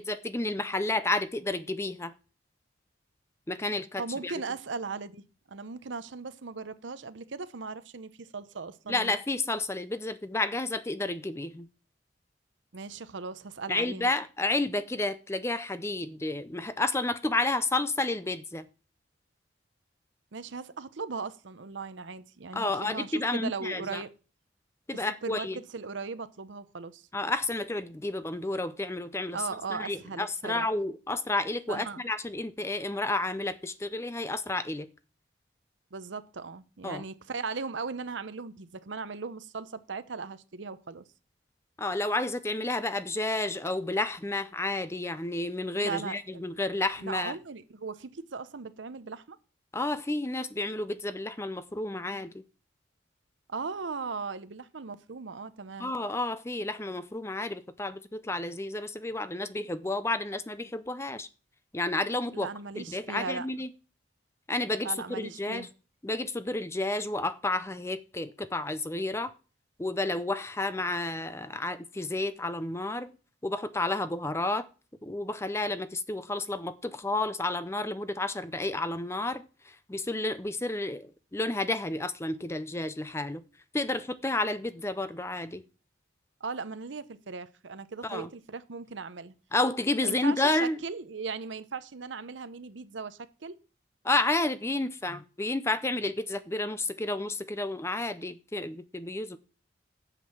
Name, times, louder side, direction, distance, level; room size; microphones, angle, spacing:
voice 1, 0.0-2.1 3.5-4.3 8.9-11.7 13.7-18.7 22.5-24.0 24.9-25.6 27.1-29.4 29.7-34.9 36.8-37.0 41.8-47.3 49.7-52.3 55.8-61.3 61.7-62.5 62.8-63.7 64.5-65.7 66.0-69.3 69.8-73.1 73.4-74.6 75.0-79.5 79.9-83.4 83.7-85.6 88.0-88.3 89.5-90.8 94.0-99.4, left 2 dB, 15° left, 0.5 m, -31 dB
voice 2, 4.0-9.1 12.7-14.1 20.3-24.1 24.9-27.1 29.3-30.7 31.7-32.0 35.9-41.0 45.8-46.4 47.0-49.4 53.5-55.9 62.3-63.5 64.8-65.7 86.4-89.3 90.0-93.6, right 4 dB, 75° right, 0.8 m, -38 dB
9.0 x 7.6 x 6.1 m
head